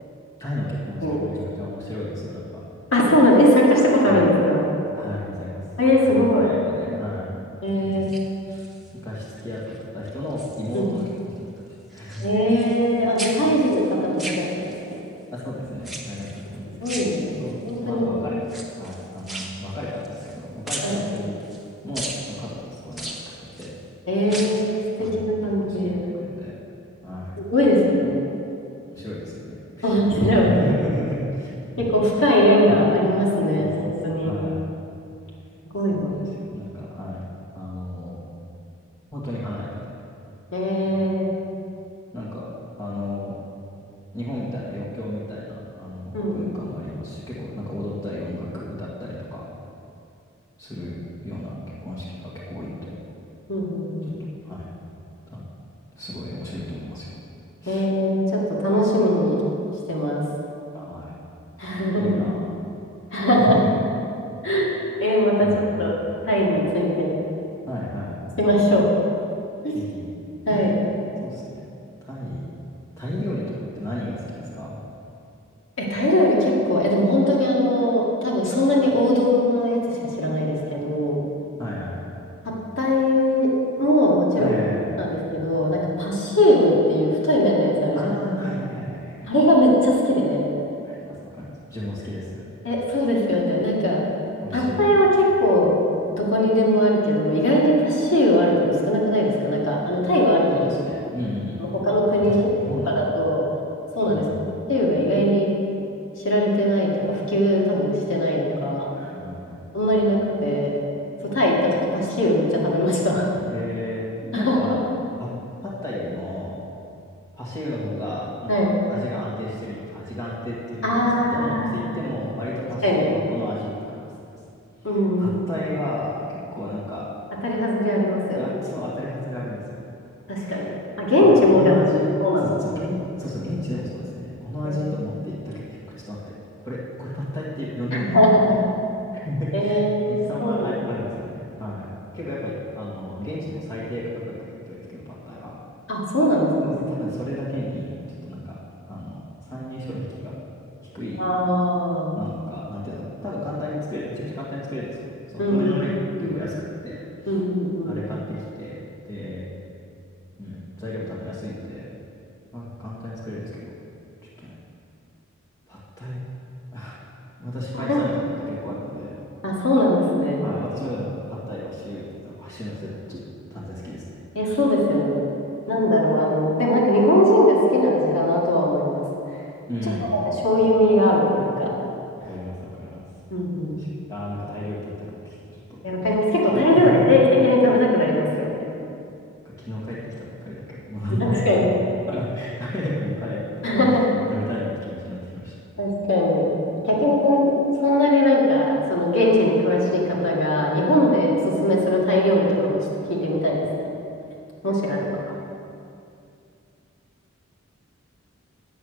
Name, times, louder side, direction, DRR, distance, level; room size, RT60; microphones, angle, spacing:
voice 1, 0.4-2.6 4.0-4.3 5.0-5.7 6.1-7.3 7.8-8.1 8.5-8.7 9.0-9.6 9.9-11.3 11.6-12.3 13.4-13.6 15.3-18.4 18.8-21.3 21.8-23.7 24.3-24.6 25.0-25.2 25.6-26.5 27.0-27.4 28.9-30.2 30.4-31.5 33.6-34.6 35.9-37.2 37.5-38.3 39.1-39.9 40.9-41.0 42.1-42.5 42.8-43.3 44.1-49.4 50.6-51.0 51.2-53.0 54.1-54.7 55.3-55.4 55.9-57.1 57.6-57.8 60.7-61.1 61.6-62.5 63.4-63.7 65.4-65.9 67.7-68.1 69.7-70.2 70.5-70.7 71.2-71.7 72.0-72.5 73.0-73.4 73.7-74.8 81.6-82.0 84.4-85.2 87.9-89.3 90.8-92.4 93.9-94.1 94.4-94.8 100.5-101.8 102.1-103.2 104.1-104.4 108.9-109.6 113.5-114.1 114.3-114.9 115.2-115.3 115.6-116.6 117.4-124.0 124.9-127.0 128.3-129.8 130.4-130.7 131.2-132.1 132.4-135.8 136.1-136.3 136.6-138.6 139.1-139.8 140.1-145.5 146.6-148.0 148.2-148.6 148.9-150.3 150.9-151.2 152.1-155.9 156.2-156.5 156.8-157.4 157.8-158.7 159.1-159.4 160.4-161.9 162.5-163.7 164.4-164.6 165.7-166.2 166.7-167.0 167.4-169.2 170.4-174.2 179.7-180.1 182.2-183.0 183.7-185.8 186.5-187.1 188.3-188.4 189.6-191.7 192.1-194.0 194.3-195.6 196.8-197.0 205.3-205.4, left 1 dB, 15° left, -7 dB, 2.0 m, -32 dB
voice 2, 2.9-4.6 5.8-6.5 7.6-8.1 10.7-10.9 12.2-14.1 14.4-14.7 16.8-17.3 17.7-18.3 20.8-21.0 24.1-26.0 27.5-28.2 29.8-30.5 31.9-34.3 35.7-36.1 40.5-41.3 46.1-46.5 53.5-54.1 57.7-59.4 59.9-60.2 61.6-62.2 63.1-63.6 64.4-64.7 65.0-65.9 66.2-67.2 68.4-68.9 69.6-69.8 70.5-70.7 75.8-81.2 82.8-83.5 83.8-84.6 85.0-88.2 89.3-90.5 92.6-94.0 94.5-95.7 96.2-100.6 101.9-102.5 102.9-103.4 103.9-104.2 104.7-105.5 106.2-108.9 109.7-110.8 111.3-113.3 114.3-114.8 118.5-118.7 120.8-121.7 122.8-123.1 124.8-125.5 127.4-128.4 130.3-130.7 131.0-131.8 132.2-132.5 134.6-134.8 137.9-138.5 139.5-140.7 145.9-146.5 151.2-152.2 155.4-155.8 156.2-156.4 157.3-158.0 167.7-168.0 169.4-170.5 174.4-175.3 175.7-179.0 180.4-181.7 183.3-183.8 185.8-188.5 191.2-191.7 193.6-194.0 195.8-196.5 196.8-197.4 197.8-202.8 203.1-203.7 204.6-205.1, left 1 dB, 65° left, -4 dB, 2.0 m, -20 dB
sound 1, 7.9-8.9 9.4-9.8 10.1-11.1 11.4-12.9 13.2-14.9 15.8-16.4 16.8-17.7 18.4-20.4 20.6-21.6 21.9-22.2 22.9-23.7 24.2-24.7 25.0-25.1, right 1 dB, ahead, 1.2 m, -36 dB
9.3 x 8.3 x 6.6 m, 2.6 s
head